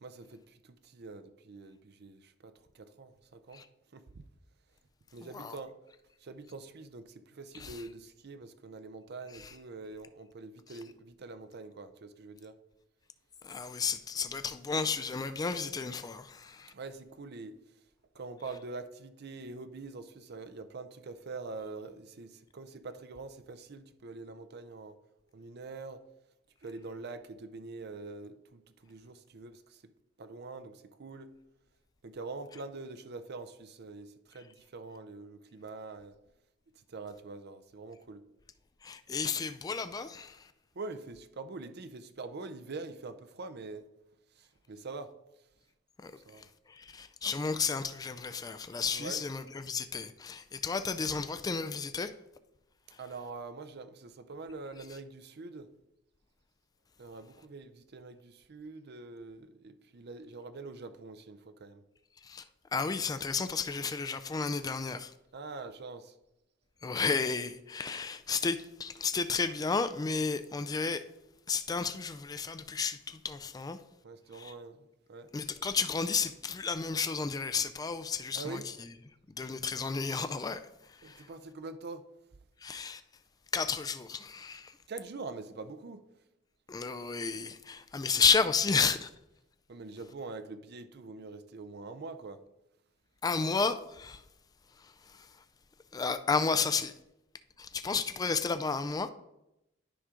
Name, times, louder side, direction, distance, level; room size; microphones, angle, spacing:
voice 1, 0.0-3.6 3.9-4.3 5.1-5.7 6.2-12.6 16.7-17.6 18.1-25.0 25.3-26.0 26.6-29.8 30.2-31.3 32.0-36.2 36.8-38.2 40.7-43.9 44.3-45.1 46.3-46.5 48.9-49.2 53.0-55.7 57.0-61.8 65.3-66.2 74.0-75.3 78.3-78.6 81.0-82.0 84.9-86.0 89.7-92.4, right 3 dB, 55° right, 0.6 m, -44 dB
voice 2, 13.4-16.7 38.8-40.5 46.0-46.1 46.4-52.1 52.9-53.0 62.2-62.4 62.7-65.1 66.8-71.0 71.5-73.8 74.3-74.5 75.3-78.6 79.4-81.3 82.6-83.0 83.5-84.8 86.7-89.1 93.2-94.2 94.8-95.3 95.9-96.9 97.6-99.1, left 5 dB, 20° left, 0.3 m, -32 dB
10.0 x 4.9 x 3.7 m
head